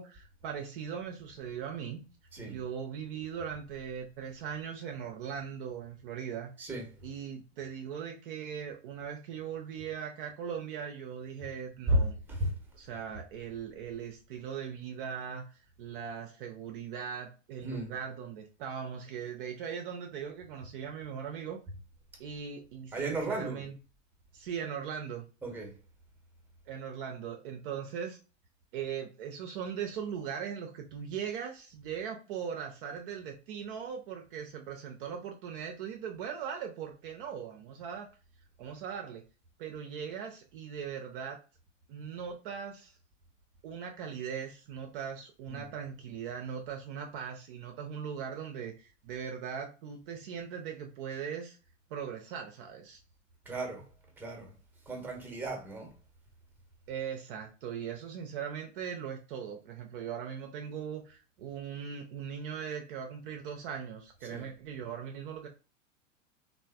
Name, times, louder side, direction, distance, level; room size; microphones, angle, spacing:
voice 1, 0.0-2.0 2.4-6.7 7.0-12.1 12.7-21.6 22.2-23.8 24.3-25.3 26.7-28.2 28.7-38.1 38.6-39.2 39.6-41.4 41.9-43.0 43.6-51.6 51.9-53.0 56.9-65.5, right 7 dB, 45° right, 0.5 m, -39 dB
voice 2, 11.9-12.5 17.6-17.9 22.9-23.6 25.4-25.7 45.5-45.7 53.5-53.8 54.2-54.5 54.9-55.9 64.3-64.5, right 1 dB, 5° right, 0.8 m, -33 dB
3.2 x 2.5 x 2.3 m
figure-of-eight pair, 100°, 39 cm